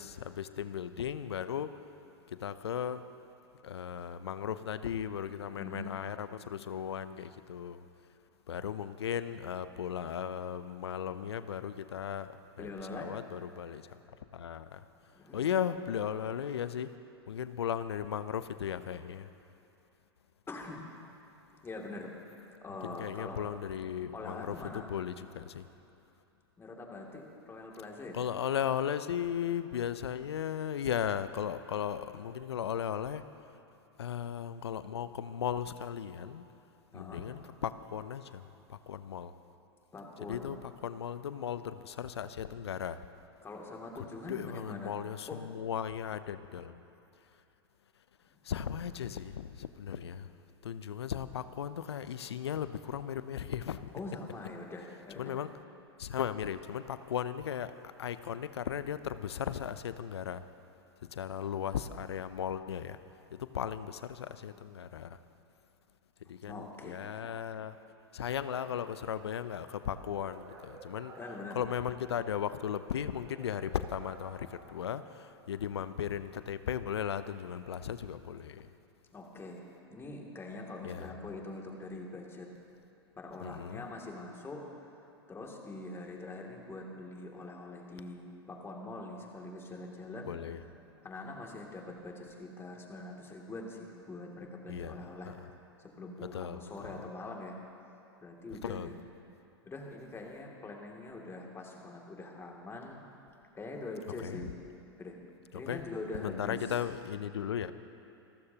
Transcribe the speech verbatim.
habis team building baru kita ke uh, mangrove tadi, baru kita main-main air apa seru-seruan kayak gitu. Baru mungkin uh, pulang uh, malamnya baru kita naik pesawat baru balik Jakarta. Oh iya, beli oleh-oleh ya sih. Mungkin pulang dari mangrove itu ya kayaknya. Iya benar. Uh, kayaknya pulang dari mangrove itu boleh juga sih. Merata Batik, Royal Plaza ya? Kalau oleh-oleh sih biasanya ya kalau kalau mungkin kalau oleh-oleh uh, kalau mau ke mall sekalian uh-huh. mendingan ke Pakuwon aja, Pakuwon Mall. Pakuwon. Jadi itu Pakuwon Mall itu mall terbesar se Asia Tenggara. Kalau sama tujuan banget mallnya oh. semuanya ada di dalam. Sama aja sih sebenarnya. Tunjungan sama Pakuwon tuh kayak isinya lebih kurang mirip-mirip. Oh sama ya udah. Cuman memang sama mirip, cuman Pakuwon ini kayak ikonik karena dia terbesar se-Asia Tenggara secara luas area mallnya ya, itu paling besar se-Asia Tenggara. Jadi kan okay. ya sayang lah kalau ke Surabaya nggak ke Pakuwon gitu. Cuman kalau memang kita ada waktu lebih, mungkin di hari pertama atau hari kedua, ya dimampirin ke T P boleh lah, Tunjungan Plaza juga boleh. Oke, okay. Ini kayaknya kalau misalnya aku yeah. hitung-hitung dari budget per orangnya hmm. masih masuk. Terus di hari terakhir ini buat beli oleh-oleh di Pakuwon Mall nih sekaligus jalan-jalan. Boleh. Anak-anak masih dapat budget sekitar sembilan ratus ribuan sih buat mereka beli yeah. oleh-oleh sebelum pulang sore atau malam ya. Berarti Betul. udah udah ini kayaknya planningnya udah pas banget, udah aman. Kayaknya udah aja okay. sih. Udah. Oke. Okay. Sementara kita ini dulu ya.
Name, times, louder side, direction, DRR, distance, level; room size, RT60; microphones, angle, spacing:
voice 1, 0.0-1.7 2.3-3.0 3.6-7.9 8.5-13.8 14.3-14.8 15.3-16.9 17.3-19.3 22.8-25.7 28.1-33.2 34.0-36.4 36.9-38.4 38.7-39.3 40.3-40.6 40.8-43.0 44.0-46.8 48.4-50.3 50.6-53.9 55.2-55.5 56.0-57.7 58.0-60.4 61.1-63.0 63.3-65.2 66.3-67.8 68.1-71.1 71.5-78.6 80.8-81.1 83.4-83.9 90.3-90.6 94.7-95.0 95.3-95.5 96.2-96.9 98.6-98.9 104.2-104.4 105.5-105.8 106.2-107.7, left 9 dB, 80° left, 13 dB, 0.6 m, -36 dB
voice 2, 5.5-6.1 12.6-13.1 15.1-15.5 20.5-20.8 21.6-22.2 22.6-23.4 24.1-24.9 26.6-28.2 36.9-37.3 39.9-40.6 43.4-44.9 45.3-45.4 48.2-48.3 53.9-55.4 66.5-67.2 71.2-71.6 79.1-82.5 83.1-90.4 91.0-95.5 95.8-97.6 98.2-99.0 99.6-103.0 103.5-104.5 105.0-105.2 105.5-106.7, left 2 dB, 20° left, 0 dB, 2.5 m, -44 dB
sound 1, 70.1-72.5 73.1-75.5, right 3 dB, 40° right, 3.3 m, -54 dB
28.5 x 14.0 x 2.9 m, 2.8 s
hypercardioid pair, 100°, 14 cm